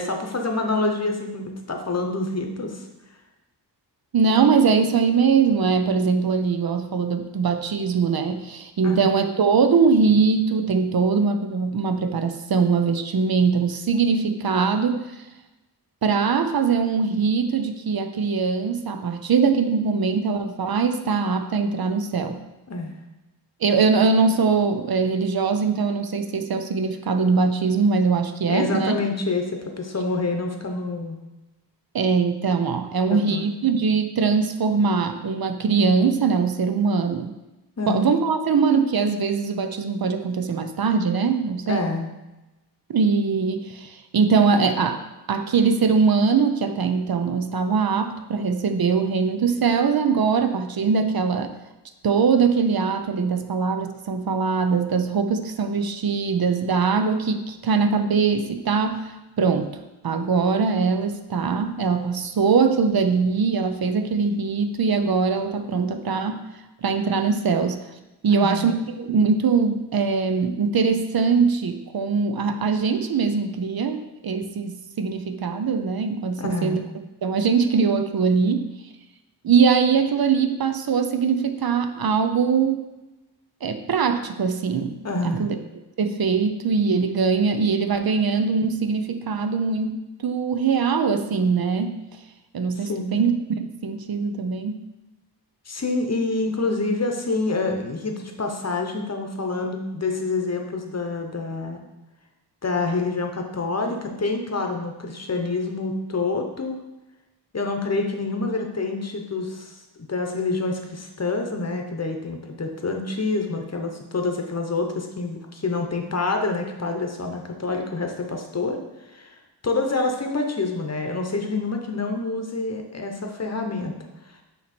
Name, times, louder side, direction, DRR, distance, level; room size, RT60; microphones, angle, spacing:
voice 1, 0.0-2.8 8.8-9.1 22.7-22.9 28.5-31.2 33.1-33.5 37.8-38.1 41.7-42.1 68.3-68.7 76.4-76.8 85.0-85.5 92.8-93.2 95.7-101.8 102.6-106.8 107.5-118.8 119.1-119.4 119.6-123.9, left 3 dB, 40° left, 3 dB, 0.8 m, -27 dB
voice 2, 4.1-15.0 16.0-22.4 23.6-29.0 31.9-37.3 37.9-41.9 42.9-45.0 45.3-51.5 52.0-59.7 60.0-66.5 66.8-67.8 68.2-76.8 77.2-78.7 79.4-82.9 83.6-85.0 85.2-85.6 86.0-92.0 92.5-93.4 93.7-94.8, right 5 dB, 60° right, 8 dB, 0.6 m, -22 dB
8.8 x 3.0 x 4.3 m, 1.0 s
wide cardioid pair, 85°, 42 cm